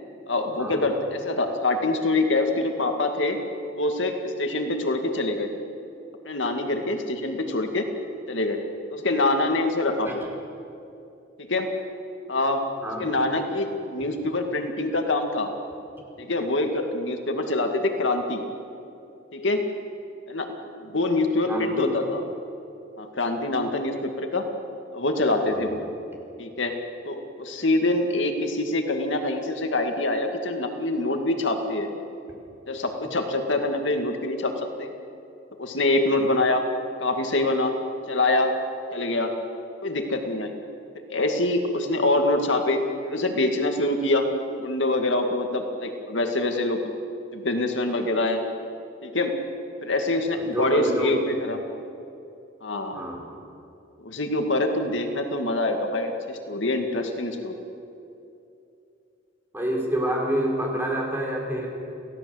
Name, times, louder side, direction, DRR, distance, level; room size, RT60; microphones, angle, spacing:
voice 1, 0.3-3.4 3.8-5.5 6.2-7.8 8.3-8.6 8.9-10.1 11.5-11.7 12.3-12.7 13.0-15.5 16.2-18.4 19.3-19.6 20.3-20.5 20.8-22.2 23.0-24.4 24.9-25.8 26.4-26.8 27.1-31.9 32.7-34.9 35.6-36.6 37.0-37.7 38.1-38.5 38.9-39.3 39.8-40.5 41.1-44.3 44.6-46.8 47.3-48.4 49.0-49.4 49.8-51.6 52.6-53.0 54.0-57.5, left 2 dB, 75° left, 4 dB, 2.3 m, -25 dB
voice 2, 12.8-13.1 21.4-22.0 25.5-25.8 50.5-51.3 52.9-53.2 59.5-61.7, equal, 10° right, -1 dB, 4.8 m, -27 dB
28.5 x 17.0 x 8.0 m, 2.7 s
head